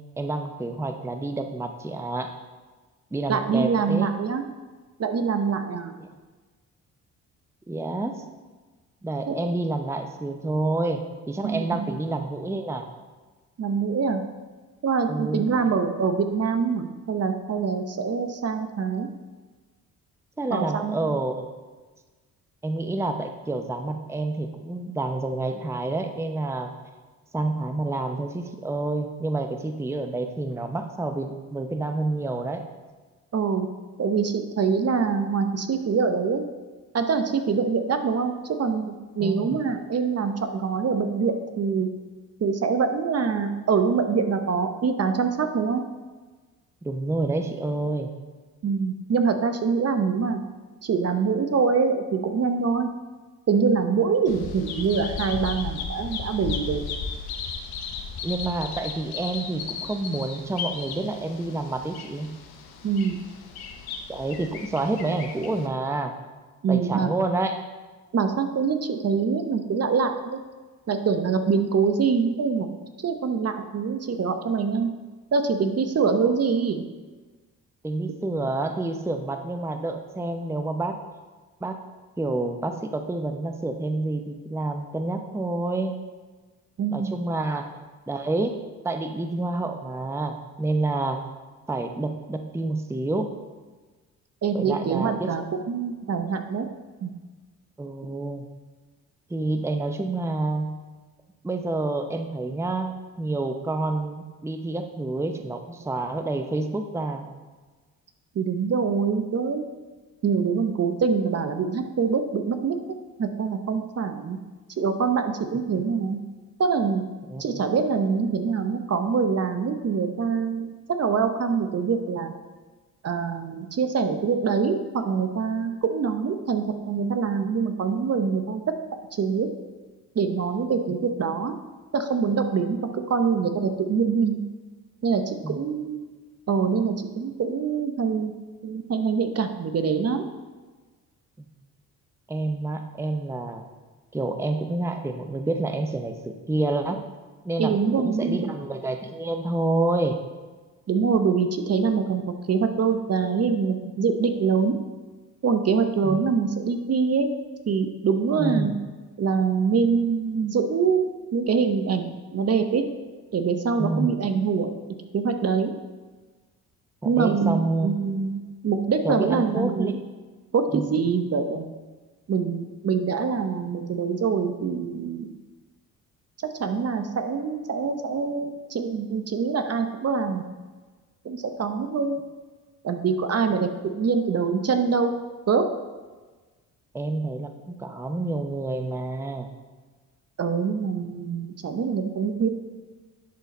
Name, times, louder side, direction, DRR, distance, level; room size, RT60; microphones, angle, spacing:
voice 1, 0.2-2.3 3.1-4.1 6.0-6.1 7.7-8.1 9.0-12.9 15.1-15.4 20.4-21.5 22.6-26.7 27.3-32.6 39.2-39.6 46.8-48.1 58.2-62.3 64.1-66.2 66.7-67.6 77.8-81.0 81.6-81.8 82.2-86.0 86.9-87.7 88.1-88.6 88.8-91.2 91.7-93.3 94.5-95.3 97.8-98.5 99.3-100.7 101.4-107.3 117.3-117.6 135.4-135.6 141.4-141.5 142.3-143.6 144.1-147.0 147.4-150.2 156.0-156.2 158.4-158.7 163.8-164.1 167.0-167.9 169.0-170.0 170.7-171.0 186.9-189.5, right 2 dB, 5° right, 6 dB, 0.7 m, -28 dB
voice 2, 3.3-4.4 5.0-5.9 9.3-9.4 11.4-11.9 13.6-14.2 14.8-19.1 20.5-21.1 33.3-33.7 34.0-36.4 36.9-41.9 42.4-45.8 48.6-50.4 50.8-52.9 53.5-56.8 62.8-63.2 66.6-67.1 68.1-70.4 70.9-72.7 73.0-74.9 75.3-76.8 86.8-87.1 94.4-96.7 97.0-97.1 108.4-109.7 110.2-114.4 114.8-116.2 116.6-117.0 117.4-120.7 121.0-122.3 123.0-128.6 129.1-129.5 130.2-131.5 131.9-134.4 135.0-136.0 136.5-138.3 138.6-140.3 147.6-148.5 150.9-154.8 155.4-157.3 157.7-158.7 159.2-162.8 163.3-164.7 165.1-165.7 167.0-169.9 170.5-171.7 172.3-175.3 176.6-180.5 181.2-182.2 182.8-185.1 185.5-185.7 190.4-192.5, right 5 dB, 40° right, 8 dB, 0.8 m, -24 dB
Bird vocalization bird call bird song, 54.3-65.7, left 5 dB, 75° left, 0.9 m, -35 dB
10.5 x 4.0 x 4.1 m, 1.3 s
hypercardioid pair, 55°, 38 cm